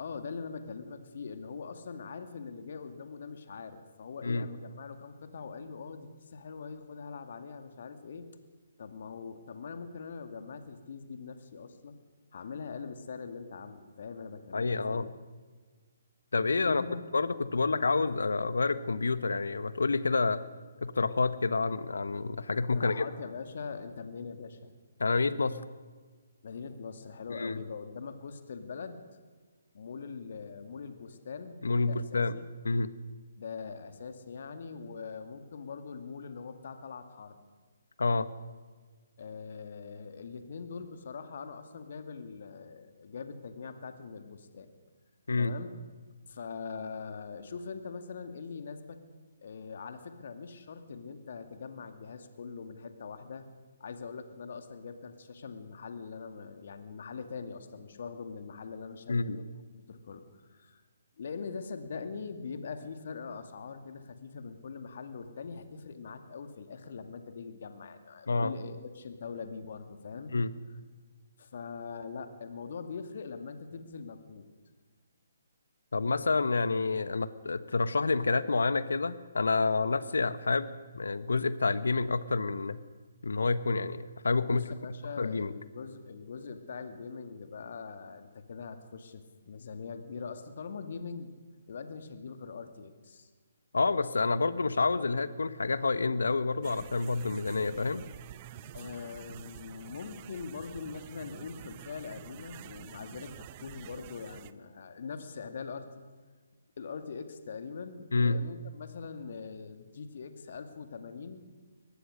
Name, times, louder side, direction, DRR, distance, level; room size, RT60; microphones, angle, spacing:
voice 1, 0.0-8.3 8.8-12.0 12.3-15.1 16.6-17.0 22.7-24.7 26.4-29.0 29.7-32.5 33.4-37.4 39.2-44.7 45.4-45.8 46.3-49.0 49.4-53.5 53.8-59.5 59.7-60.8 61.2-70.3 71.4-74.5 84.4-91.3 91.7-93.3 94.6-94.8 98.7-105.9 106.8-111.5, left 5 dB, 55° left, 8 dB, 2.3 m, -42 dB
voice 2, 14.5-15.1 16.3-16.8 17.1-20.4 20.8-23.0 25.0-25.6 27.3-27.6 31.6-32.3 32.6-32.9 38.0-38.3 45.3-45.5 59.1-59.4 68.3-68.5 70.3-70.5 75.9-80.7 80.9-82.8 83.2-84.6 85.2-85.5 93.7-98.0 108.1-108.4, left 3 dB, 70° left, 15 dB, 1.1 m, -28 dB
sound 1, 96.6-104.5, right 12 dB, 30° right, 0.9 m, -48 dB
23.5 x 19.5 x 6.5 m, 1.4 s
figure-of-eight pair, 135°, 0 cm